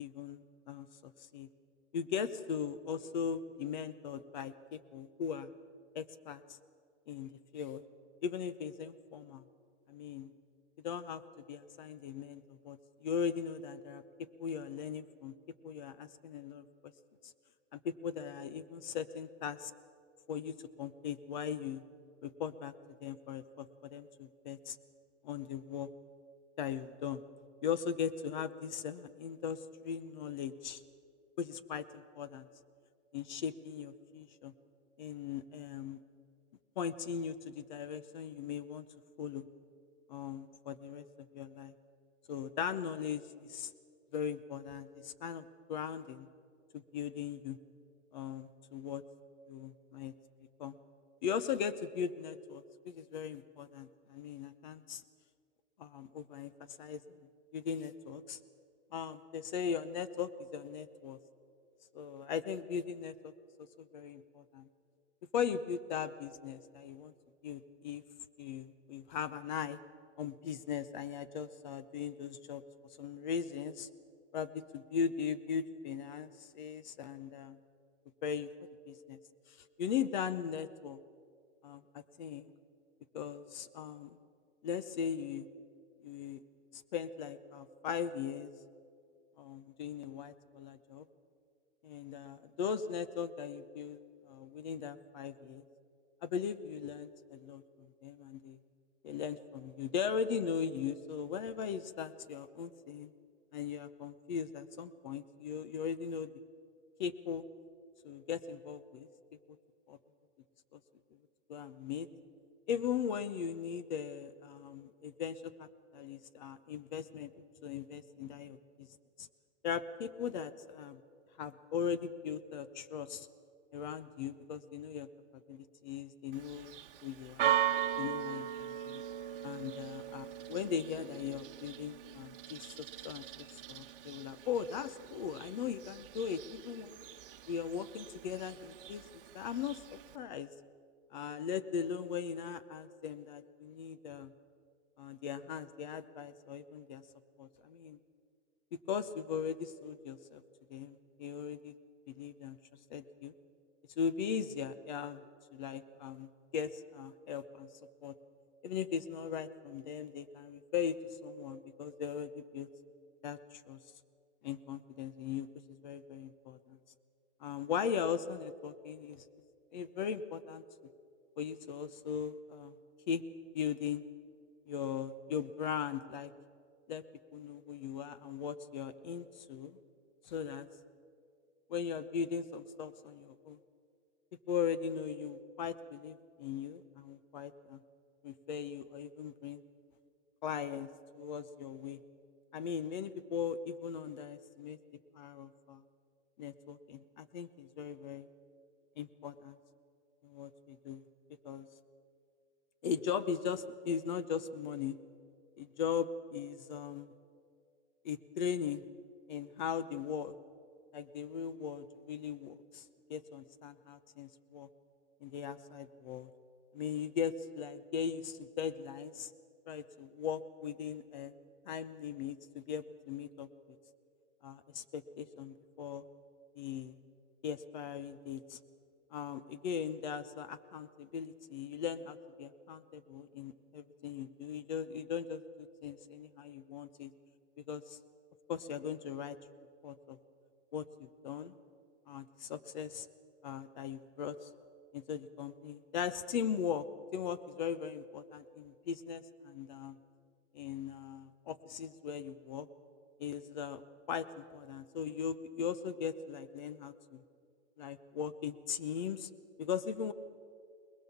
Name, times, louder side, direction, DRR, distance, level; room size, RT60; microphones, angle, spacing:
voice 1, 0.0-1.5 1.9-5.5 5.9-6.6 7.1-7.8 8.2-9.4 9.9-10.3 10.8-11.2 11.5-14.0 14.4-15.3 15.6-16.7 17.7-19.7 20.3-21.8 22.2-22.7 23.0-24.8 25.2-25.9 26.6-27.2 27.6-30.8 31.4-32.5 33.1-34.5 35.0-36.0 36.8-38.8 39.2-39.5 40.1-41.0 41.3-41.7 42.3-43.7 44.1-46.3 46.7-47.6 48.1-49.0 49.5-50.1 50.6-50.7 51.2-55.0 55.8-56.5 56.8-57.0 57.5-58.4 58.9-61.2 61.9-63.3 63.8-64.7 65.3-67.1 67.4-68.0 68.4-69.8 70.2-72.6 73.0-73.9 74.3-77.6 78.2-78.5 78.9-79.2 79.8-81.0 81.6-81.8 82.2-82.5 83.1-84.2 84.6-85.5 86.0-86.4 86.7-88.5 89.4-91.0 91.8-94.0 94.2-95.6 96.2-98.6 99.0-103.1 103.5-106.3 107.0-107.4 108.0-109.1 109.9-110.0 110.7-110.8 111.5-112.1 112.7-117.3 117.6-118.9 119.2-119.3 119.6-121.0 121.4-123.3 123.7-126.7 127.0-127.5 128.0-129.0 129.4-137.0 137.5-140.5 141.1-144.3 145.0-147.0 147.4-148.0 148.9-150.4 150.7-151.7 152.1-152.6 152.9-153.3 154.0-155.2 155.5-157.7 158.0-158.2 158.6-162.7 163.2-163.8 164.4-165.5 165.8-166.8 167.4-169.2 169.7-170.6 171.4-172.8 173.1-173.2 173.5-174.0 174.7-176.3 176.9-177.0 177.3-179.8 180.3-180.7 181.7-183.6 184.5-187.8 188.2-189.6 190.4-190.9 191.1-192.0 192.5-194.8 195.1-195.8 196.4-198.3 199.0-199.6 200.2-201.0 201.4-201.7 202.8-205.0 205.6-207.1 208.0-208.8 209.3-210.3 210.9-212.8 213.1-214.7 215.2-216.3 216.7-219.3 219.7-221.3 221.7-223.5 224.4-226.0 226.6-227.0 227.4-228.6 229.1-237.1 237.6-238.0 238.5-239.4 239.8-240.2 240.7-241.5 242.1-243.1 243.4-244.5 244.9-246.9 247.1-250.0 250.5-252.7 253.2-253.8 254.1-257.2 257.8-259.3 259.6-260.1, left 7 dB, 40° left, 14 dB, 0.8 m, -39 dB
Church bell, 126.3-140.1, right 10 dB, 50° right, 1.2 m, -39 dB
21.0 x 21.0 x 7.2 m, 2.2 s
supercardioid pair, 175°, 36 cm